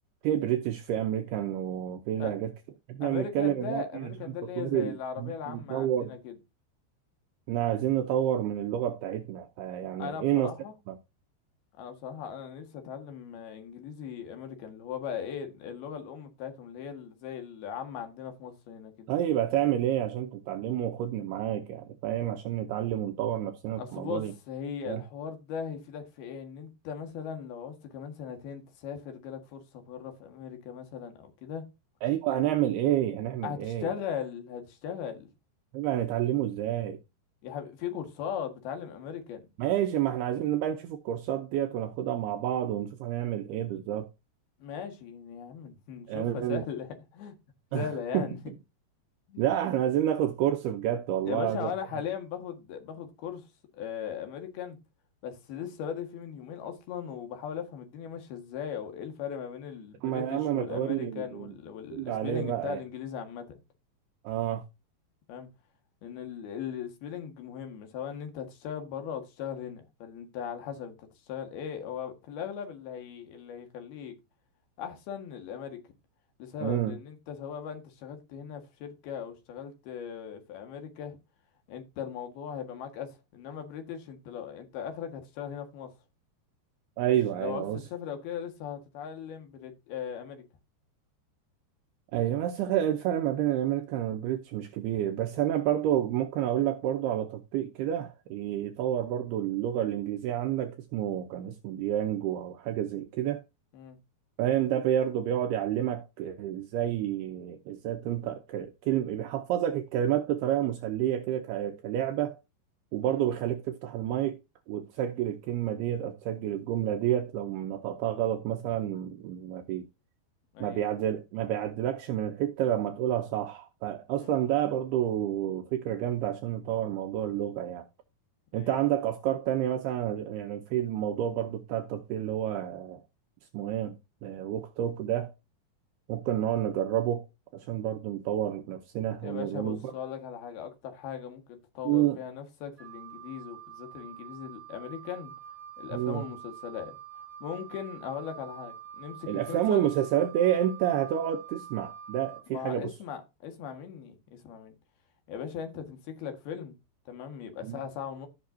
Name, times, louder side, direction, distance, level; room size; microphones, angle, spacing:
voice 1, 0.2-2.5 2.9-4.1 4.6-6.1 7.5-10.5 10.9-11.0 19.1-24.3 24.9-25.0 32.0-33.9 35.7-37.0 39.6-44.1 46.1-46.6 47.7-47.9 48.1-48.3 49.4-51.7 60.0-61.5 61.9-62.8 64.2-64.6 76.6-76.9 87.0-87.8 92.1-103.4 104.4-112.4 112.9-114.4 114.7-119.9 120.6-127.9 128.5-133.0 133.5-133.9 134.2-135.3 136.1-137.2 137.5-139.9 141.9-142.2 145.9-146.3 149.3-152.9 157.6-157.8, right 11 dB, 75° right, 2.5 m, -29 dB
voice 2, 3.0-6.3 10.0-10.7 11.8-19.1 23.8-31.6 33.4-35.3 37.4-39.4 44.6-47.3 47.7-48.4 49.3-49.4 51.2-53.4 53.7-54.8 55.2-63.4 65.3-65.5 66.0-74.1 74.8-75.8 76.4-81.2 81.7-85.9 87.1-90.4 103.7-104.0 113.1-113.2 120.5-120.8 124.2-124.3 128.5-128.7 139.2-145.3 145.8-146.9 147.4-149.9 152.5-154.8 155.3-156.7 157.1-158.3, left 8 dB, 65° left, 3.4 m, -38 dB
Wind instrument woodwind instrument, 142.8-152.4, right 10 dB, 30° right, 3.5 m, -46 dB
15.5 x 5.8 x 2.7 m
omnidirectional pair, 5.1 m